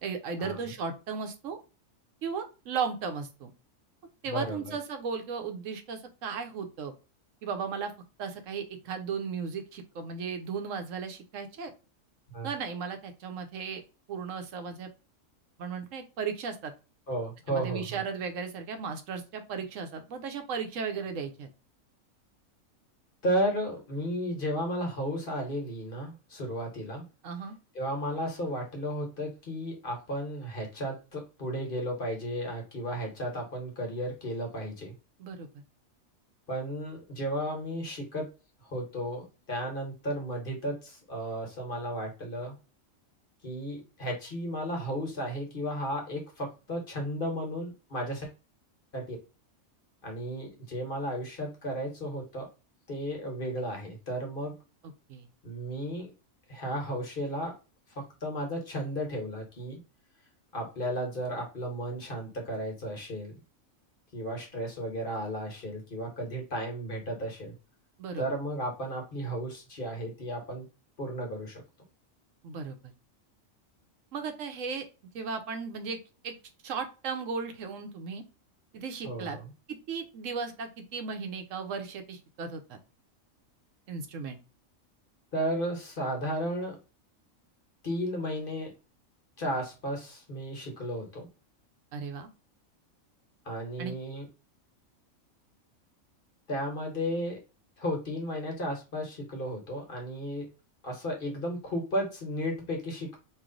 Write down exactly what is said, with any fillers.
ए either तो हां. Short term असतो किंवा लाँग टर्म असतो. मग तेव्हा तुमचं बरोबर. असं गोल किंवा उद्दिष्ट असं काय होतं, की बाबा मला फक्त असं काही एखाद दोन म्युझिक शिक म्हणजे धून वाजवायला शिकायचे आहेत, का हां. नाही मला त्याच्यामध्ये पूर्ण असं म्हणजे आपण म्हणतो ना, एक परीक्षा असतात. हो. हो, त्याच्यामध्ये हो, हो. विशारद वगैरे सारख्या मास्टर्सच्या परीक्षा असतात. मग तशा परीक्षा वगैरे द्यायच्या आहेत. तर मी जेव्हा मला हौस आलेली ना सुरुवातीला, आ हां. तेव्हा मला असं वाटलं होतं, की आपण ह्याच्यात पुढे गेलो पाहिजे अ, किंवा ह्याच्यात आपण करियर केलं पाहिजे. बरोबर. पण जेव्हा मी शिकत होतो, त्यानंतर मधीतच अ, असं मला वाटलं, की ह्याची मला हौस आहे किंवा हा एक फक्त छंद म्हणून माझ्यासाठी आहे आणि जे मला आयुष्यात करायचं होतं, ते वेगळं आहे. तर मग ओके. मी ह्या हौशेला फक्त माझा छंद ठेवला, की आपल्याला जर आपलं मन शांत करायचं असेल किंवा स्ट्रेस वगैरे आला असेल किंवा कधी टाईम भेटत असेल, तर बरोबर, मग आपण आपली हौस जी आहे ती आपण पूर्ण करू शकतो. बरोबर. मग आता हे जेव्हा आपण म्हणजे एक एक शॉर्ट टर्म गोल ठेवून तुम्ही तिथे हो, शिकलात. हो. किती दिवस का किती महिने का वर्ष ते शिकत होतात इन्स्ट्रुमेंट? तर साधारण तीन महिनेच्या आसपास मी शिकलो होतो अरे वाह! आणि आणि त्यामध्ये हो, तीन महिन्याच्या आसपास शिकलो होतो आणि असं एकदम खूपच नीटपैकी शिकलो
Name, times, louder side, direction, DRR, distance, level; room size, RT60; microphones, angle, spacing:
voice 1, 0.0-1.6 2.2-3.5 4.2-6.9 7.4-7.9 8.2-11.7 12.4-13.8 14.1-14.9 15.6-16.7 17.5-21.5 27.2-27.6 35.2-35.5 55.1-55.3 68.0-68.2 72.4-72.9 74.1-74.9 75.1-76.0 76.2-76.3 76.6-78.2 78.7-79.4 79.7-82.8 83.9-84.4 91.9-92.3 93.8-93.9, right 5 dB, 70° right, 6 dB, 1.0 m, -36 dB
voice 2, 4.2-4.7 12.3-12.5 17.1-18.0 23.2-27.0 27.7-34.9 36.5-38.3 38.6-42.6 43.4-48.3 48.9-49.2 50.0-52.5 52.9-54.5 55.4-56.1 56.5-57.6 57.9-59.8 60.5-63.4 64.1-67.5 68.2-70.6 71.0-71.6 79.0-79.5 85.3-86.8 87.8-88.7 89.4-91.3 93.4-94.3 96.5-97.4 97.8-100.5 100.8-103.2, equal, 45° left, 1 dB, 1.1 m, -34 dB
3.1 x 2.5 x 3.7 m, 0.31 s
omnidirectional pair, 1.4 m